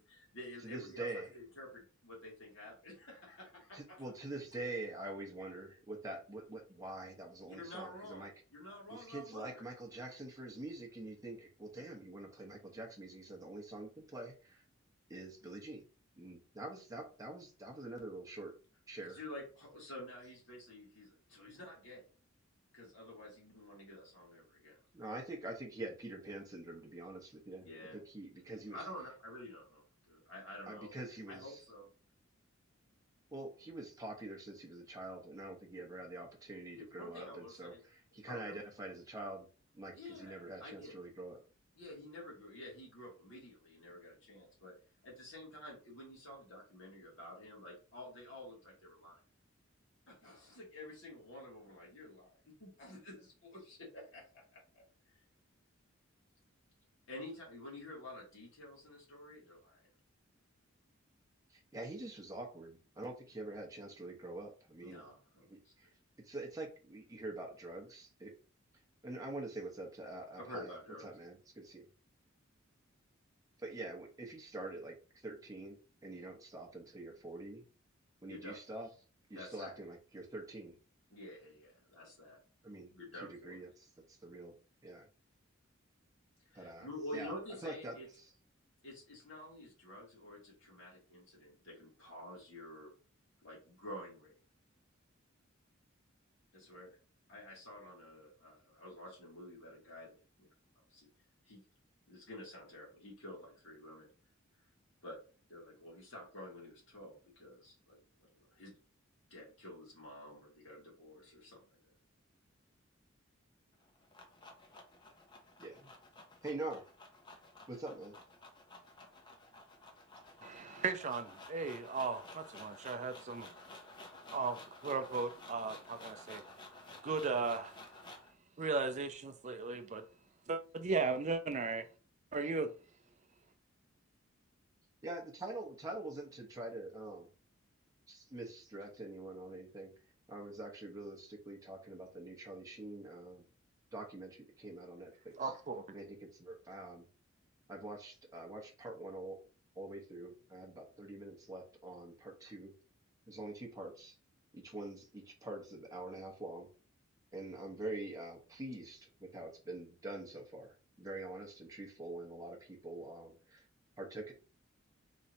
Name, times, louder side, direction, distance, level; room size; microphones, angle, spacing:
voice 1, 0.1-4.0 7.5-8.2 8.5-9.6 11.8-11.9 19.1-22.0 22.7-24.8 27.6-28.0 28.7-30.9 31.3-31.9 36.7-37.8 38.2-38.6 39.9-40.9 41.8-44.7 45.0-49.2 50.1-54.8 57.1-59.8 64.8-65.5 70.4-71.1 78.3-78.6 79.3-79.8 81.1-82.4 82.9-83.6 86.5-88.1 88.8-92.9 93.4-94.4 96.5-97.0 97.3-100.5 100.9-101.1 101.5-101.6 102.1-104.1 105.0-105.2 105.5-108.0 108.4-108.8 109.3-111.9 123.6-123.7, left 1 dB, 65° left, 2.0 m, -50 dB
voice 2, 0.6-1.3 3.7-8.3 8.9-14.6 15.1-15.9 16.1-18.5 18.9-19.2 24.9-27.7 27.9-28.8 30.7-31.6 33.3-39.5 39.7-41.4 61.5-65.1 65.5-65.9 66.2-68.3 69.0-70.8 71.0-71.9 73.6-77.6 78.2-78.9 79.3-80.8 82.6-84.5 84.8-85.1 86.5-87.3 87.6-87.9 115.6-115.9 116.4-116.8 117.7-118.1 135.0-137.3 138.1-139.9 140.3-143.5 143.9-145.5 145.9-147.1 147.7-149.4 149.7-152.7 153.3-154.2 154.5-156.7 157.3-163.6 164.0-164.3, right 2 dB, 15° right, 0.9 m, -46 dB
sound 1, 113.7-128.3, left 2 dB, 25° left, 0.7 m, -54 dB
voice 3, 120.4-123.5 124.3-126.4 127.0-127.7 128.6-130.0 130.5-131.9 132.3-132.7 145.4-145.9, right 4 dB, 35° right, 0.4 m, -36 dB
4.2 x 3.1 x 2.7 m
head